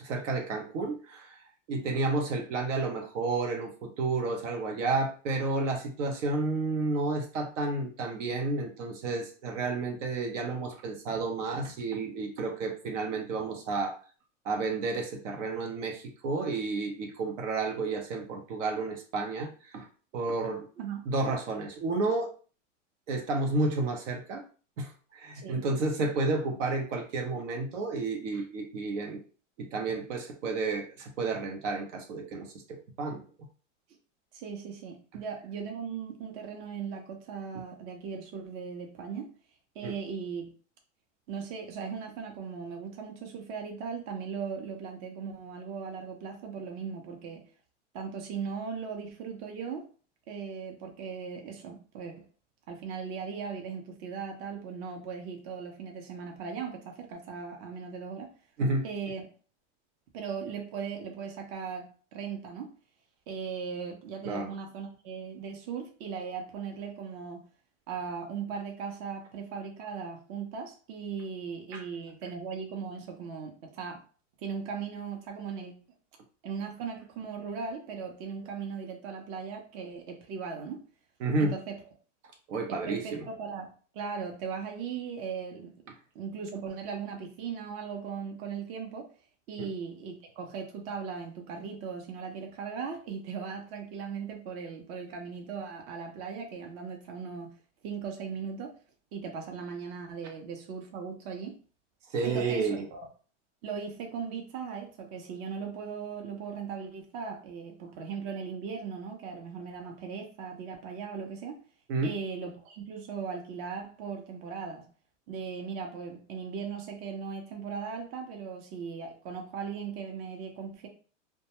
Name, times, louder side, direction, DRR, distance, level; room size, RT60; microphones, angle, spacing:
voice 1, 0.0-1.4 1.7-13.9 14.4-19.9 20.1-20.7 21.1-22.3 23.1-24.4 24.8-29.2 29.6-33.2 39.8-39.9 58.6-58.9 64.2-64.5 71.7-71.8 81.2-81.5 82.5-83.3 89.6-89.7 102.1-102.9 111.9-112.1, right 3 dB, 75° right, 3 dB, 0.8 m, -31 dB
voice 2, 34.3-39.3 39.7-40.5 41.3-47.4 47.9-49.8 50.3-52.2 52.7-58.3 58.8-59.3 60.1-62.7 63.3-67.4 67.9-74.0 74.4-75.8 76.4-80.8 81.4-81.8 82.7-83.7 83.9-85.7 86.1-89.1 89.5-97.5 97.8-98.7 99.1-101.6 102.2-103.0 103.6-111.6 112.0-114.9 115.3-120.9, right 6 dB, 45° right, 3 dB, 0.7 m, -38 dB
2.2 x 2.2 x 2.9 m, 0.39 s
supercardioid pair, 130°, 37 cm